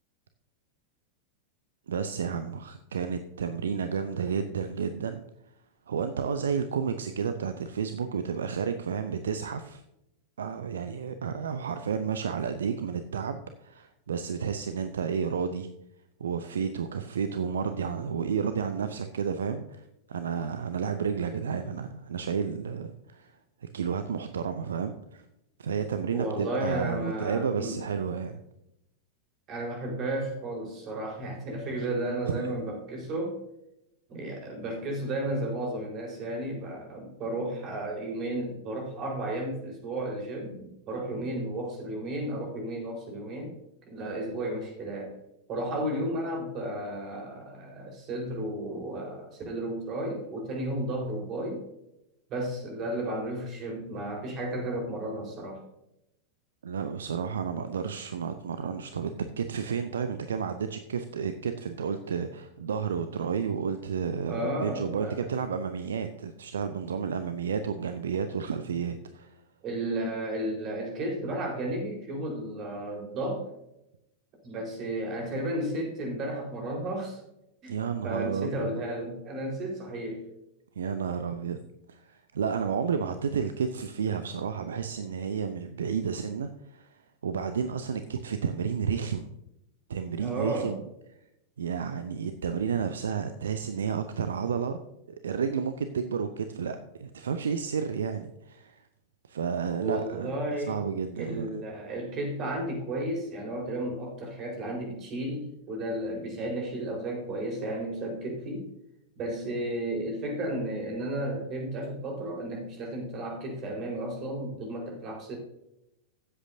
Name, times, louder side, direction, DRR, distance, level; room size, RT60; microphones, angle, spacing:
voice 1, 1.9-5.2 5.9-9.8 10.4-15.7 16.2-25.2 25.6-28.4 32.2-32.5 41.1-41.2 56.6-69.4 77.7-78.8 80.8-81.6 81.9-89.3 89.9-90.9 91.6-94.8 95.1-98.9 99.3-100.3 100.7-101.5, right 6 dB, 65° right, 9 dB, 0.6 m, -31 dB
voice 2, 26.1-27.8 29.5-33.4 34.1-43.5 43.9-45.2 45.5-51.6 52.3-55.6 64.3-65.1 69.6-73.5 74.4-77.2 77.6-77.7 78.0-80.2 90.2-90.8 99.8-100.9 101.2-108.7 109.2-115.4, right 1 dB, 35° right, 1 dB, 4.4 m, -33 dB
16.0 x 8.0 x 2.7 m, 0.85 s
figure-of-eight pair, 90°, 0 cm